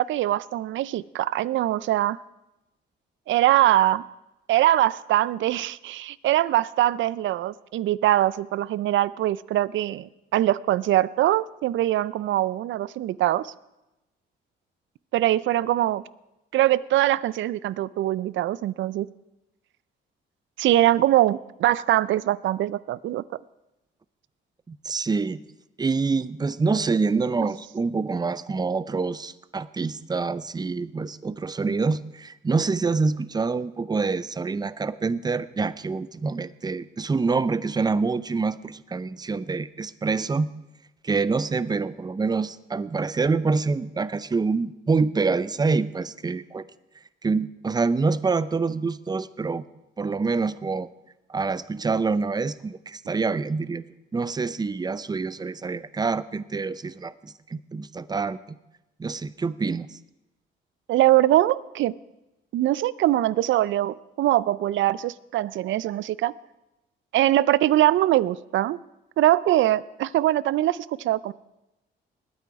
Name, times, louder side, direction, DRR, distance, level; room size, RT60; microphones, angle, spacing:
voice 1, 0.0-2.2 3.3-4.0 4.5-13.5 15.1-16.0 16.5-19.1 20.6-23.2 60.9-61.9 62.5-66.3 67.1-68.8 69.2-71.3, right 14 dB, 75° right, 20 dB, 0.5 m, -22 dB
voice 2, 24.7-25.4 25.8-40.5 41.0-46.7 47.2-49.6 50.0-50.9 51.3-53.8 54.1-58.4 59.0-60.0, right 4 dB, 20° right, 16 dB, 0.6 m, -26 dB
20.5 x 9.2 x 4.7 m, 0.95 s
cardioid pair, 90°, 20 cm